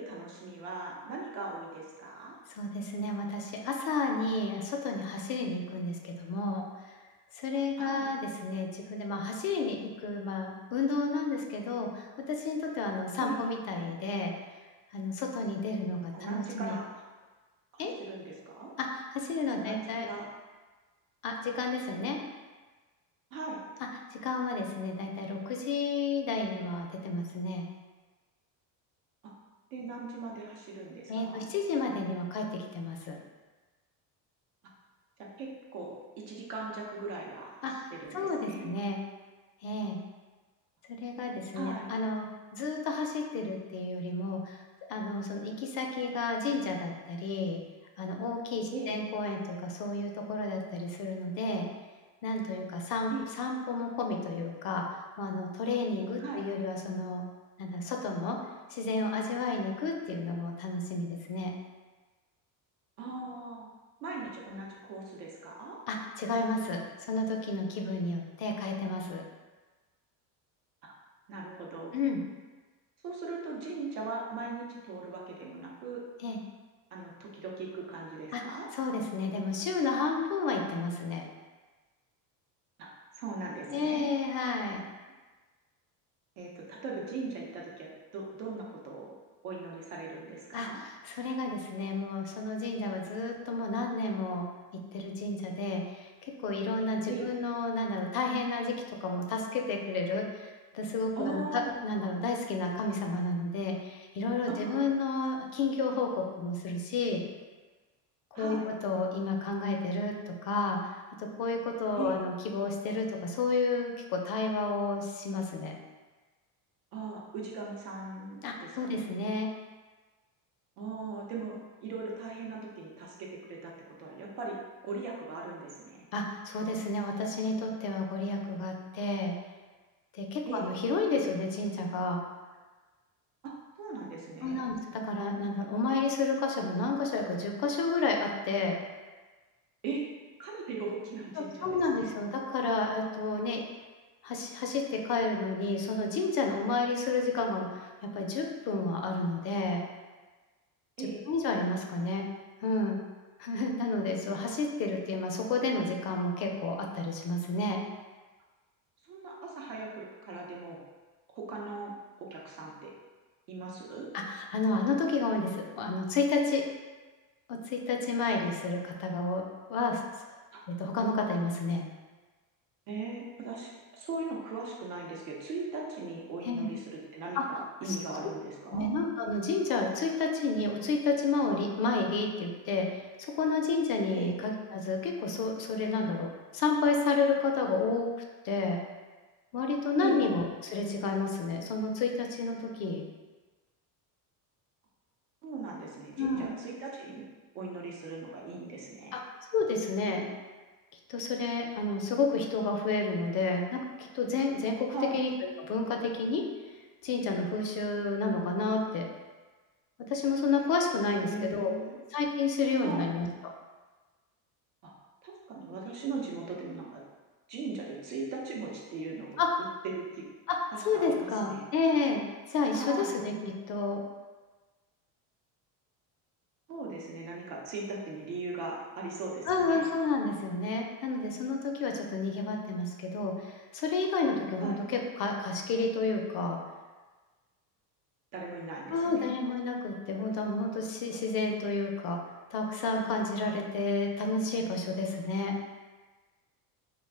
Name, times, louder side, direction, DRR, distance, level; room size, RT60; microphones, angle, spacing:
voice 1, 0.0-2.4 7.8-8.1 13.2-13.4 16.1-17.0 17.8-18.7 19.5-20.3 23.3-23.6 29.2-29.3 29.7-31.5 35.2-38.7 41.5-41.9 48.7-49.0 53.1-53.3 56.2-56.5 63.0-63.7 64.0-65.8 70.8-70.9 71.3-71.9 73.0-76.0 76.9-78.7 82.8-82.9 83.2-84.1 86.4-89.1 89.4-90.8 97.1-97.2 101.2-102.0 104.5-104.8 108.3-108.7 112.0-112.2 116.9-119.0 120.8-124.6 124.8-126.0 130.5-130.7 133.4-134.6 139.8-140.0 140.4-142.1 151.0-151.2 159.1-160.8 161.3-161.9 162.2-162.9 163.5-164.1 170.5-170.6 172.9-178.9 184.1-184.3 190.0-190.2 195.4-197.3 197.5-199.2 204.9-205.2 211.2-212.0 212.8-213.1 214.8-214.9 215.2-217.0 217.5-219.3 219.9-220.2 220.9-221.6 222.7-223.2 226.7-229.8 234.6-234.8 238.3-239.4, right 3 dB, 85° right, -2 dB, 0.8 m, -39 dB
voice 2, 2.5-6.7 7.3-14.3 14.9-16.7 17.8-17.9 18.8-20.1 21.2-22.2 24.1-27.7 31.1-33.2 37.6-39.0 39.6-40.0 40.9-42.3 42.5-44.6 44.9-47.6 48.0-51.7 52.2-53.1 53.4-54.8 55.2-57.3 57.6-58.4 58.7-61.5 65.9-66.8 67.1-69.2 71.9-72.2 76.2-76.4 78.3-78.4 78.7-81.3 83.7-84.8 90.5-94.5 94.9-96.1 96.4-98.8 99.0-100.2 100.7-107.2 108.3-110.8 111.2-115.8 118.4-119.5 126.1-129.3 130.1-132.2 134.4-138.8 141.4-143.6 144.2-149.8 151.3-152.2 152.6-153.0 153.4-157.8 164.1-166.6 167.5-169.4 169.7-170.0 170.7-171.8 176.5-176.7 177.3-177.4 177.9-178.0 178.7-182.9 183.2-188.8 189.5-193.0 196.2-196.5 199.1-199.2 199.5-200.3 201.1-206.4 207.0-209.1 210.1-211.7 212.1-213.3 219.4-219.5 220.5-220.6 220.8-222.2 222.5-224.0 229.5-236.6 238.9-242.2 242.5-245.5, left 3 dB, 55° left, 2 dB, 0.5 m, -31 dB
2.4 x 2.3 x 3.2 m, 1.3 s
supercardioid pair, 105°, 46 cm